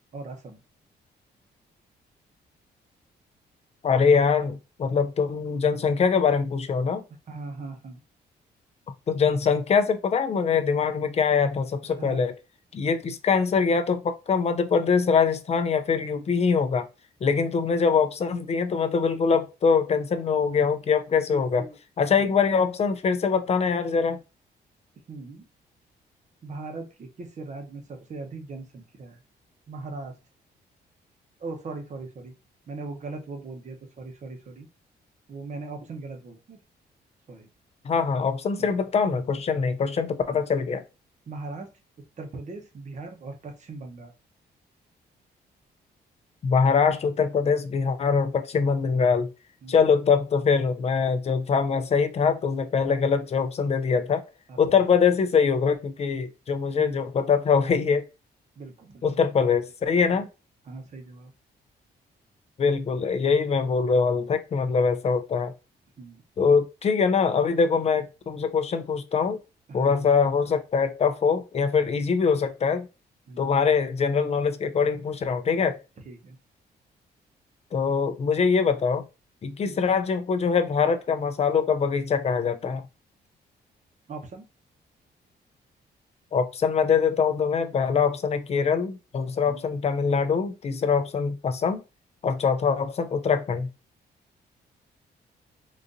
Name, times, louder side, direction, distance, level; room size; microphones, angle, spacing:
voice 1, 0.1-0.6 7.3-8.0 12.0-12.3 20.3-20.6 21.3-21.8 25.1-25.5 26.4-29.2 29.7-30.1 31.4-32.3 32.7-34.7 35.3-36.6 37.3-37.5 38.6-38.7 39.1-39.3 40.3-40.4 41.3-41.7 42.2-44.1 49.6-49.8 52.8-53.0 54.5-54.8 56.8-57.0 57.5-57.7 58.6-59.0 60.1-60.2 60.7-61.3 66.0-66.2 69.7-70.0 73.3-73.6 76.0-76.4 79.6-79.9 84.1-84.5 89.4-89.6, right 3 dB, 45° right, 0.9 m, -39 dB
voice 2, 3.8-7.0 9.1-12.3 12.7-16.9 17.2-21.6 22.0-24.2 37.8-40.8 46.4-49.3 49.7-54.2 54.6-58.0 59.0-60.3 62.6-65.5 66.4-69.4 69.7-72.9 73.4-75.8 77.7-79.0 79.4-82.8 86.3-91.8 92.2-93.7, left 5 dB, 35° left, 0.4 m, -23 dB
3.8 x 2.5 x 2.6 m
cardioid pair, 120°, 18 cm